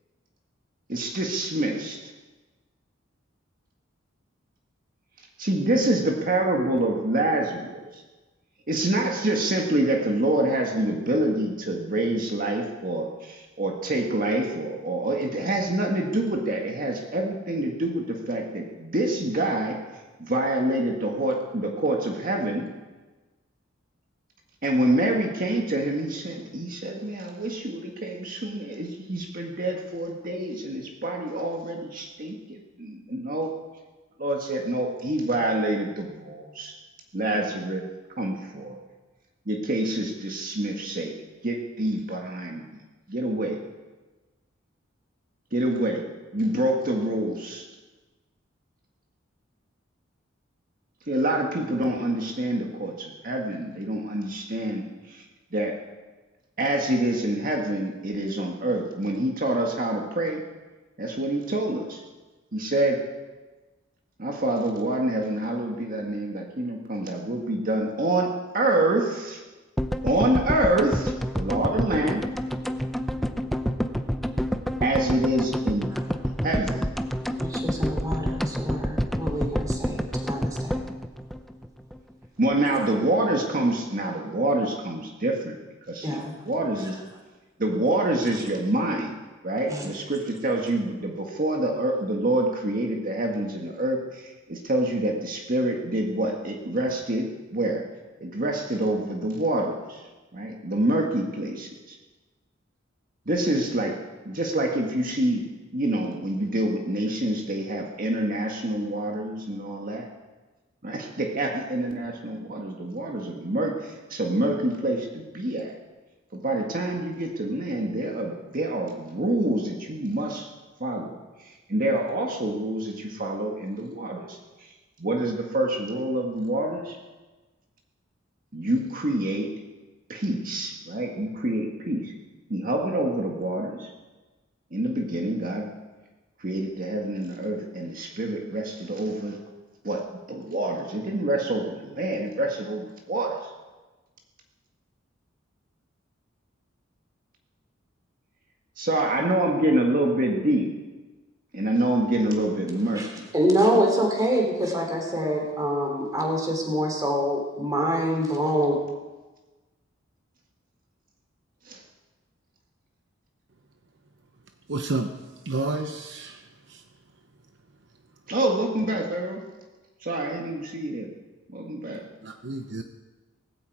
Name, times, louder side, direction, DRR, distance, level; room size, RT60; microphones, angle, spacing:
voice 1, 0.9-2.0 5.4-8.0 8.7-19.8 20.2-22.7 24.6-33.5 34.2-36.7 37.1-37.9 38.2-38.8 39.5-41.1 41.4-42.6 43.1-43.6 45.5-46.0 46.3-47.6 51.1-54.8 55.1-55.2 55.5-55.8 56.6-60.4 61.0-62.0 62.5-63.0 64.2-69.4 70.0-72.2 74.8-75.9 76.4-76.9 82.4-85.6 85.9-87.0 87.6-89.2 89.4-97.8 98.2-100.0 100.3-102.0 103.3-104.0 104.3-105.4 105.7-110.1 110.8-115.7 116.3-120.5 120.8-121.2 121.4-124.4 125.0-127.0 128.5-129.5 130.1-132.1 132.5-133.9 134.7-135.7 136.4-139.4 139.8-143.5 148.8-150.7 151.5-153.3 161.7-161.8 168.3-169.4 170.0-171.1 171.5-172.0, right 1 dB, 45° right, 1 dB, 1.8 m, -26 dB
sound 1, 69.8-82.0 82.2-82.3 82.5-82.6, equal, ahead, 0.7 m, -28 dB
voice 2, 77.4-80.8 86.0-86.3 89.7-89.9 152.9-153.1 153.3-158.8, equal, 20° right, 2 dB, 3.3 m, -25 dB
voice 3, 164.7-165.1 165.5-166.4 166.7-166.8 172.2-172.8, right 2 dB, 65° right, 7 dB, 0.9 m, -30 dB
18.5 x 16.0 x 4.8 m, 1.2 s
head